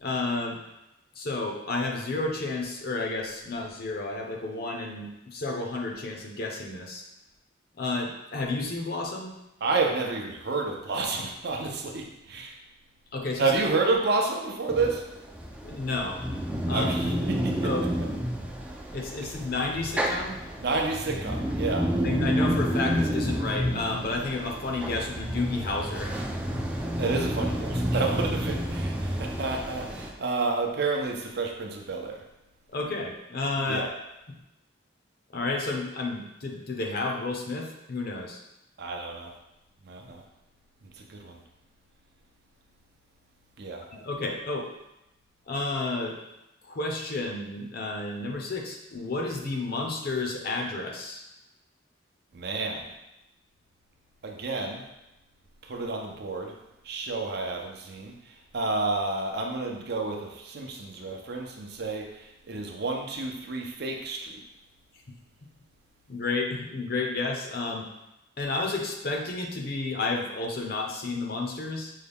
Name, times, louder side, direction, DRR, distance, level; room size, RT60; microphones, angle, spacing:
voice 1, 0.0-0.6 1.2-7.0 7.8-9.3 13.1-13.5 15.6-16.2 16.7-17.2 17.6-17.8 18.9-20.4 22.0-26.2 32.7-33.9 34.3-34.4 35.3-38.4 43.9-44.7 45.5-46.2 46.6-51.2 65.1-65.2 66.1-67.9 68.4-71.9, left 3 dB, 50° left, 1 dB, 0.6 m, -31 dB
voice 2, 9.6-12.5 13.4-15.1 16.7-17.7 20.6-21.9 27.0-32.2 33.7-33.9 38.8-39.3 39.8-40.2 41.0-41.4 43.6-43.9 52.3-52.9 54.2-54.8 55.6-56.5 56.8-58.1 58.5-64.4, right 3 dB, 55° right, 2 dB, 0.5 m, -30 dB
sound 1, 14.7-30.1, equal, 5° right, 0.3 m, -30 dB
5.5 x 2.3 x 3.5 m, 0.91 s
head